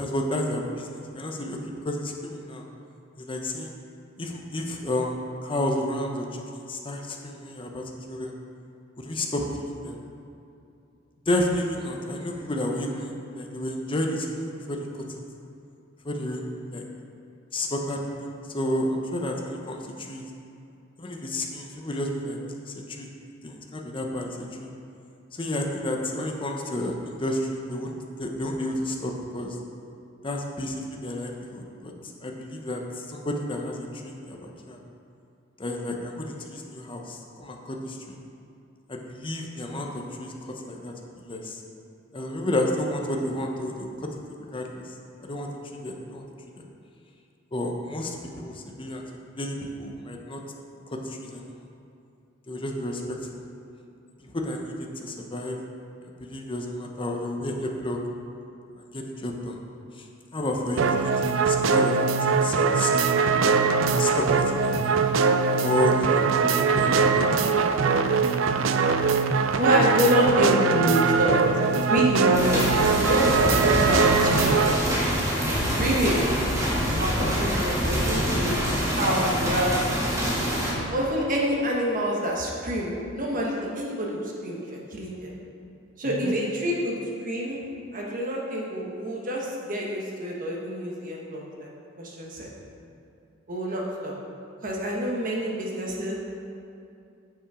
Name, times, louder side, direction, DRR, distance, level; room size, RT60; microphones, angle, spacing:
voice 1, 0.0-1.6 1.8-2.6 3.2-3.7 4.2-7.8 8.1-8.3 9.0-10.0 11.3-15.2 16.0-16.5 16.7-16.9 17.5-18.0 18.5-20.2 21.0-22.4 22.7-23.1 23.4-24.7 25.3-27.9 28.2-29.6 30.2-31.9 32.2-34.8 35.6-38.0 38.9-40.3 40.7-40.9 41.2-41.6 42.1-43.9 44.5-44.8 45.3-45.5 45.8-46.2 47.5-49.0 49.4-50.4 51.0-51.4 52.5-53.2 54.2-54.7 55.0-55.6 56.2-58.0 58.9-59.6 60.3-62.0 62.4-63.3 64.0-65.0 65.6-67.3 86.0-86.4, left 1 dB, 25° left, 1 dB, 0.7 m, -31 dB
sound 1, 60.8-74.8, right 5 dB, 90° right, 0.4 m, -22 dB
voice 2, 69.6-74.8 75.7-76.2 77.0-79.7 80.9-84.6 84.9-85.3 86.0-87.0 87.2-91.7 92.0-92.5 93.5-94.1 94.6-96.2, equal, 45° right, -2 dB, 1.3 m, -27 dB
sound 2, 72.3-80.7, equal, 15° right, 1.5 m, -25 dB
7.1 x 6.1 x 4.8 m, 2.6 s
head